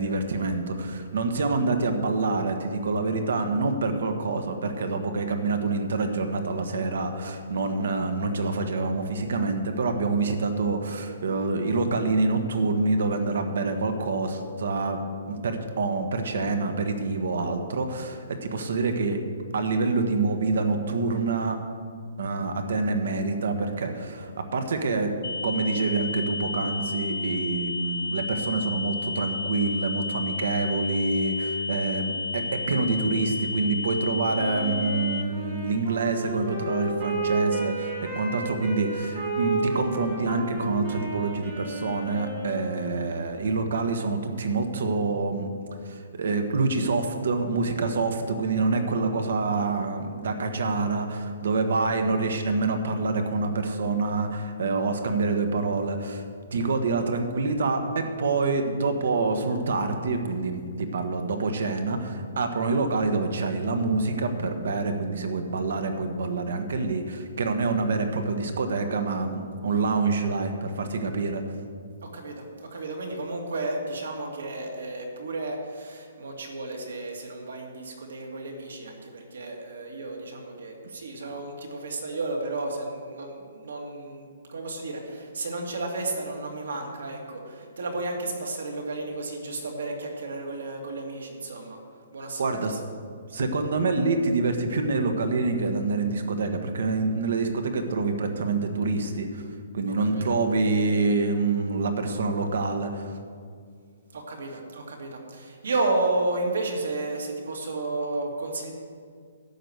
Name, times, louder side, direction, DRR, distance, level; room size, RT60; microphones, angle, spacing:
voice 1, 0.0-15.0 15.3-19.2 19.5-21.6 22.2-45.5 45.8-56.2 56.5-71.4 92.4-92.8 93.3-99.4 99.7-103.1, right 3 dB, 60° right, 6 dB, 1.3 m, -26 dB
sound 1, 25.2-35.2, left 4 dB, 55° left, 0.4 m, -32 dB
Wind instrument woodwind instrument, 34.2-43.1, right 2 dB, 25° right, 2.8 m, -32 dB
voice 2, 72.0-91.8 92.1-92.7 99.9-100.3 104.1-108.7, right 2 dB, 85° right, 1 dB, 2.2 m, -32 dB
12.0 x 5.9 x 8.0 m, 2.1 s
hypercardioid pair, 180°, 0 cm